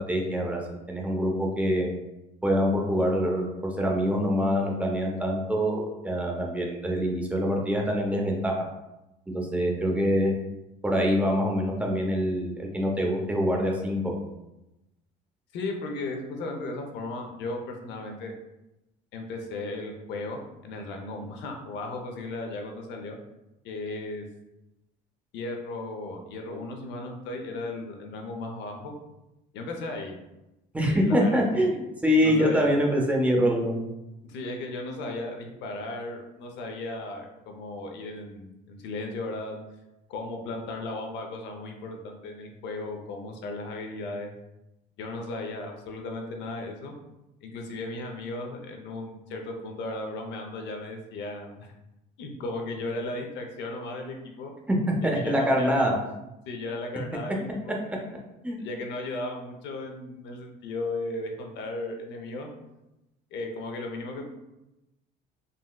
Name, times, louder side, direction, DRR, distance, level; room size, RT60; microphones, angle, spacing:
voice 1, 0.1-0.6 0.9-1.9 2.4-8.6 9.3-10.3 10.8-14.2 30.7-31.7 32.0-33.8 54.7-54.8 55.0-55.9 58.4-58.6, equal, 5° right, -1 dB, 0.6 m, -25 dB
voice 2, 15.5-18.3 19.1-23.2 23.6-24.3 25.3-28.9 29.5-30.1 30.8-31.6 32.2-32.8 34.2-39.6 40.1-44.3 45.0-46.9 47.4-51.7 52.2-54.5 55.0-56.0 56.5-57.8 58.6-62.5 63.3-64.3, left 2 dB, 65° left, 3 dB, 0.6 m, -35 dB
3.8 x 2.2 x 2.2 m, 0.94 s
supercardioid pair, 95°, 20 cm